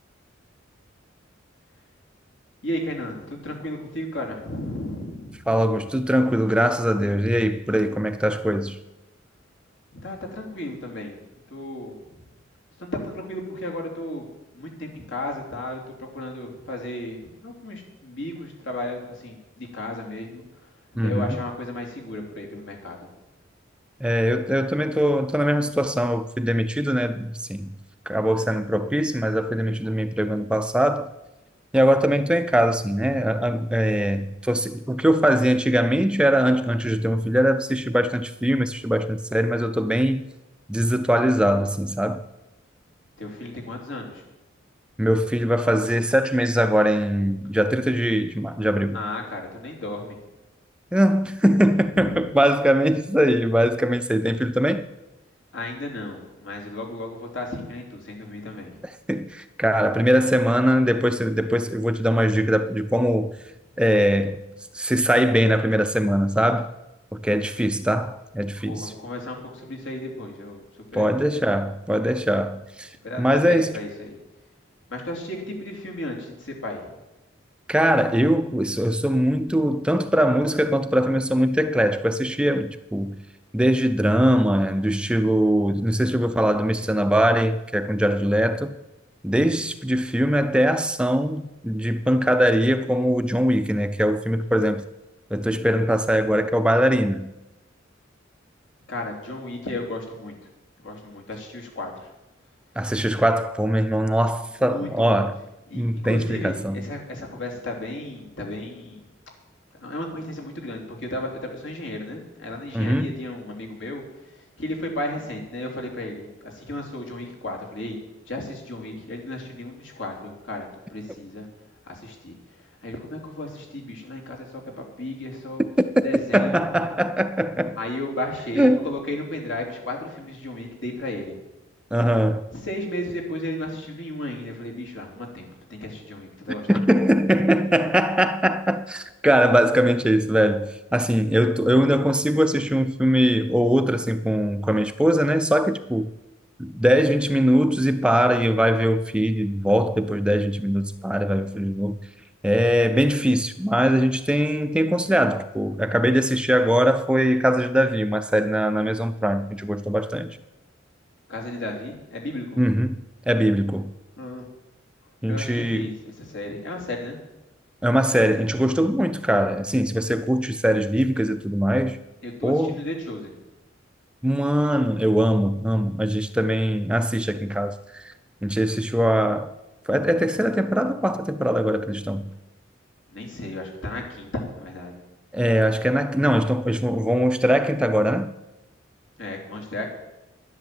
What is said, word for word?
E aí, Kainan, tudo tranquilo contigo, cara? Fala, Augusto. Tudo tranquilo, graças a Deus. E aí, por aí, como é que tá as coisas? Tá, tá tranquilo também. Tô... Só não tá tão tranquilo porque agora eu tô muito tempo em casa, tá? Eu tô procurando fazer alguns bicos de trabalho, assim, de casa mesmo, pra eu achar Uhum. uma coisa mais segura por aí pelo mercado. É, eu, eu também tô, tô na mesma situação. Eu fui demitido, né? Sim, acabou sendo propício, mas eu fui demitido do meu emprego ano passado. E agora também estou em casa, assim, né? A- a- é, tô assi- o que eu fazia antigamente era, antes, antes de ter um filho, era assistir bastante filme, assistir bastante série, mas eu estou bem desatualizado, assim, sabe? Teu filho tem quantos anos? Meu filho vai fazer sete meses agora, em dia trinta de, de, ma- de abril. Ah, cara, tu nem dorme. Não. Basicamente isso aí, basicamente isso aí. Tem filho também? Ainda não, mas logo logo eu vou estar assim que nem tu, sem dormir também. Cara, a primeira semana, depois, depois eu vou te dar umas dicas da- de como é, se sair bem na primeira semana, sabe? Porque é difícil, tá? É Pô, difícil. vamos conversar um pouco sobre isso aí depois. Eu Pode super, deixar, pode deixar. super Mas é aberto isso. pra isso aí. Mas tu assistia que tipo de filme antes de ser pai? Cara, eu, eu sou, eu sou muito, tanto para música quanto para filme, eu sou muito eclético. Eu assistia, tipo, desde drama, do estilo, não sei se você ouviu falar do mister Nobody, que é com Jared Leto, desde esse tipo de filme até ação de pancadaria, como o John Wick, né? Que é o filme que, por exemplo, eu estou esperando para sair agora, que é o Bailarina. Cara, John Wick eu gosto muito. Gosto muito. Assisti os quatro. Assisti os quatro, pô, meu irmão, nossa, Muito bom. ó, E, não tem inclusive, explicação. essa, essa conversa tá bem, tá bem. É uma coincidência muito grande, porque eu, tava, eu, tava, eu sou engenheiro, né? Aí lá na engenharia Uhum. tinha um amigo meu que ele foi pai recente, né? Eu falei pra ele, assim que lançou o John Wick quatro, eu falei, ei, já assistiu John Wick? Ele não assistiu nenhum dos quatro. Eu, cara, tu precisa assistir. Aí ele, como é que eu vou assistir, bicho? Lá em casa é só Peppa Pig, é só desenho. Aí eu baixei, coloquei no pendrive os quatro filmes de John Wick e dei pra ele. Aham. Seis meses depois ele não assistiu nenhum ainda. Eu falei, bicho, arruma tempo, tu tem que assistir John Wick, tu vai gostar muito. Cara, basicamente é isso, velho. Assim, eu, tô- eu ainda consigo assistir um filme ou outro, assim, com, com a minha esposa, né? Só que, tipo, dez vinte minutos e para e vai ver o filho, volta depois de dez, vinte minutos, para e vai ver o filho de novo. É bem difícil, mas a gente tem, tem conciliado. Tipo, eu acabei de assistir agora, foi Casa de Davi, uma série na, na Amazon Prime, que a gente gostou bastante. Casa de Davi é bíblico. Uhum. É bíblico. Hum. A Eu ainda não gente vi essa série. É uma série, né? É uma série. A gente gostou muito, cara. Assim, se você curte séries bíblicas e tudo mais, Eu tô assistindo pô, The Chosen. mano, eu amo, amo. A gente também assiste aqui em casa. A gente assistiu a. Foi a é a terceira temporada ou a quarta temporada agora que eles estão? Nem sei, eu acho que tá na quinta, na verdade. É, acho que é na. Não, eles, estão, eles vão vão mostrar a quinta agora, né? É, Monster.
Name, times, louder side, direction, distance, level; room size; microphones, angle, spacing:
voice 1, 2.6-5.3 9.9-11.2 11.5-12.0 12.8-14.3 14.5-20.4 21.0-23.0 43.2-44.2 48.9-50.2 51.9-52.2 55.5-58.7 68.6-70.6 70.9-71.1 73.0-74.2 74.9-76.8 98.9-100.4 100.8-102.1 104.6-105.2 105.7-109.1 109.7-114.0 114.6-118.0 118.3-121.4 121.9-122.3 122.8-125.6 126.0-126.6 127.8-131.3 132.5-136.8 161.3-162.5 164.2-164.4 165.3-167.2 172.2-173.4 183.1-185.0 189.2-189.9, left 1 dB, 75° left, 3.4 m, -34 dB
voice 2, 5.5-8.8 21.0-21.4 24.0-27.7 28.1-31.1 31.7-40.2 40.7-42.2 45.0-49.0 50.9-54.9 58.8-63.4 63.8-64.4 64.7-66.7 67.1-68.9 70.9-72.9 73.2-73.7 77.7-83.2 83.5-88.7 89.2-94.8 95.3-97.3 102.8-105.4 105.7-106.9 112.7-113.1 126.3-127.8 128.6-128.9 131.9-132.5 136.7-146.1 146.6-152.0 152.4-160.4 162.6-163.0 163.3-163.9 165.2-165.9 167.8-172.0 172.4-172.8 174.2-178.1 178.4-179.5 179.9-182.3 185.3-188.4, equal, 5° right, 0.4 m, -21 dB
11.0 x 10.5 x 7.7 m
head